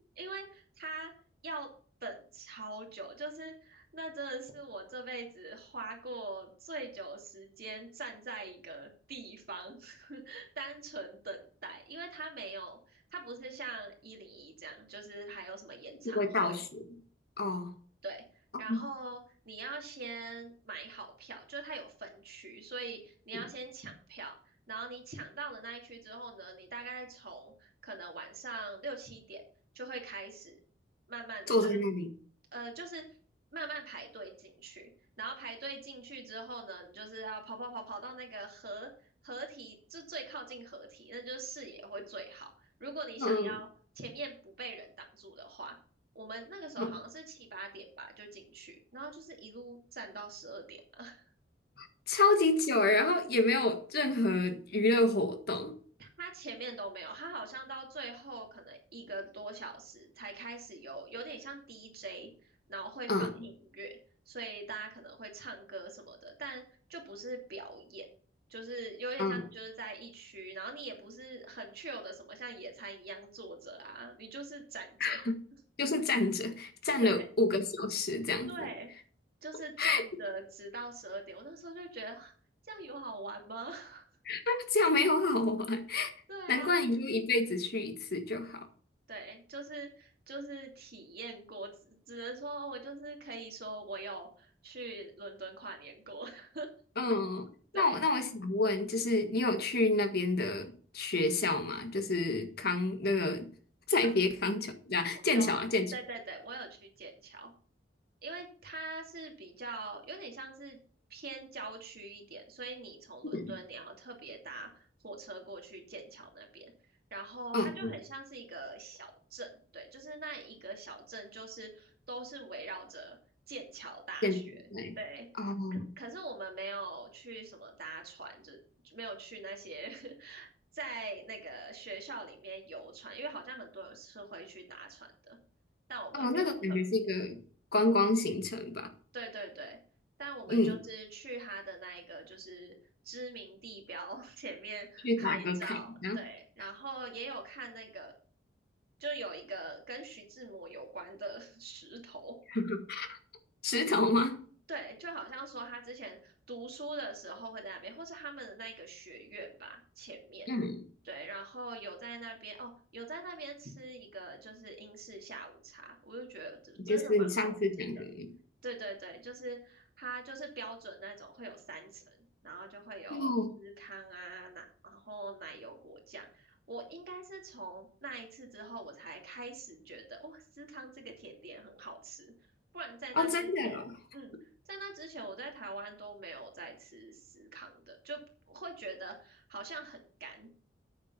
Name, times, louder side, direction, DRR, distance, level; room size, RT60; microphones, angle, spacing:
voice 1, 0.2-1.1 1.4-1.7 2.0-16.6 18.0-18.2 18.6-19.2 19.5-29.4 29.7-30.6 31.1-31.8 32.5-33.0 33.5-34.9 35.2-38.9 39.2-42.5 42.8-43.7 44.0-45.8 46.1-51.2 56.0-62.3 62.7-64.0 64.3-66.6 66.9-68.1 68.5-75.3 77.0-77.3 78.5-78.9 79.4-82.3 82.7-84.1 86.3-86.8 89.1-96.7 97.7-98.0 104.0-104.1 105.3-105.5 105.9-107.5 108.2-110.8 111.1-114.7 115.0-116.7 117.1-123.2 123.5-124.7 125.0-130.5 130.7-135.4 135.9-136.8 139.1-139.8 140.2-142.7 143.0-148.1 149.0-152.4 154.7-160.5 161.0-167.8 168.6-172.2 172.4-182.3 182.7-184.4 184.7-188.2 188.5-190.5, right 3 dB, 60° right, 2 dB, 2.7 m, -43 dB
voice 2, 16.1-16.6 17.4-17.7 18.7-18.8 23.3-23.4 31.5-32.1 43.2-43.5 46.8-46.9 51.8-55.8 63.1-63.3 69.2-69.4 75.0-75.4 75.8-78.7 79.8-80.0 84.3-86.1 86.5-88.7 97.0-97.5 97.7-103.5 103.9-105.9 113.3-113.5 117.5-117.9 124.2-124.4 124.7-125.0 125.4-125.8 136.1-137.4 137.7-138.9 140.5-140.8 145.0-146.2 152.5-153.2 153.6-154.4 160.5-160.8 166.9-168.3 173.1-173.5 183.2-183.8, left 2 dB, 60° left, 7 dB, 1.6 m, -29 dB
8.8 x 7.1 x 5.6 m, 0.43 s
head